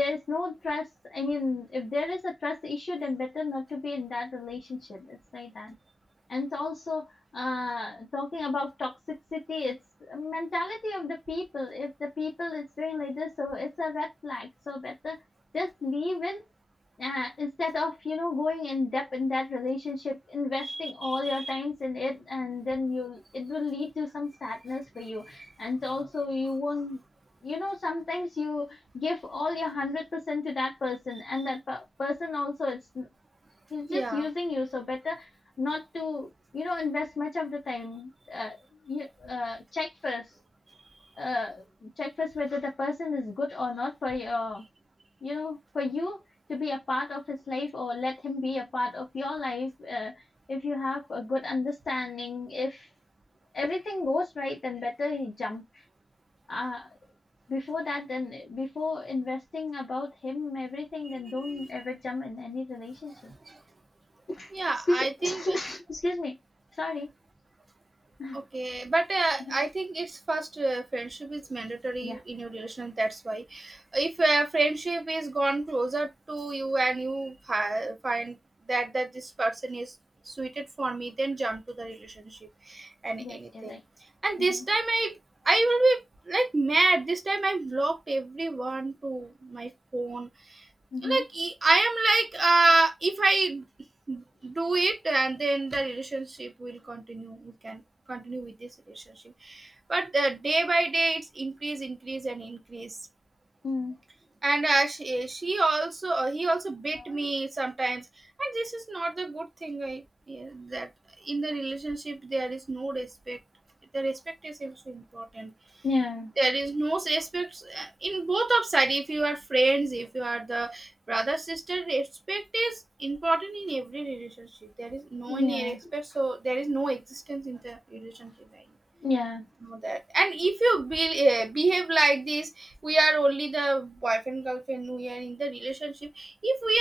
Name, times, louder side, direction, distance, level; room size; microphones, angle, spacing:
voice 1, 0.0-5.8 6.3-9.8 10.1-15.2 15.5-16.4 17.0-27.0 27.4-33.1 33.7-35.3 35.6-38.6 38.9-40.3 41.2-44.7 45.2-46.2 46.5-52.9 53.5-55.8 56.5-56.9 57.5-63.3 64.3-64.5 64.9-66.4 66.7-67.1 68.2-68.4 69.4-69.6 72.0-72.2 83.2-83.8 84.4-84.7 90.9-91.2 103.6-104.0 106.9-107.3 115.8-116.3 125.3-125.8 129.0-129.4, left 3 dB, 80° left, 0.6 m, -32 dB
voice 2, 20.6-21.4 33.9-34.3 61.0-61.7 63.5-63.6 64.5-65.6 68.3-78.4 78.7-80.0 80.3-83.7 84.2-85.2 85.4-90.7 91.0-93.6 94.1-97.8 98.1-103.0 104.4-108.1 108.4-110.0 110.3-110.9 111.2-113.4 113.9-115.5 116.4-128.6 129.6-136.8, right 2 dB, 45° right, 0.6 m, -28 dB
2.6 x 2.1 x 2.7 m
wide cardioid pair, 70°, 0 cm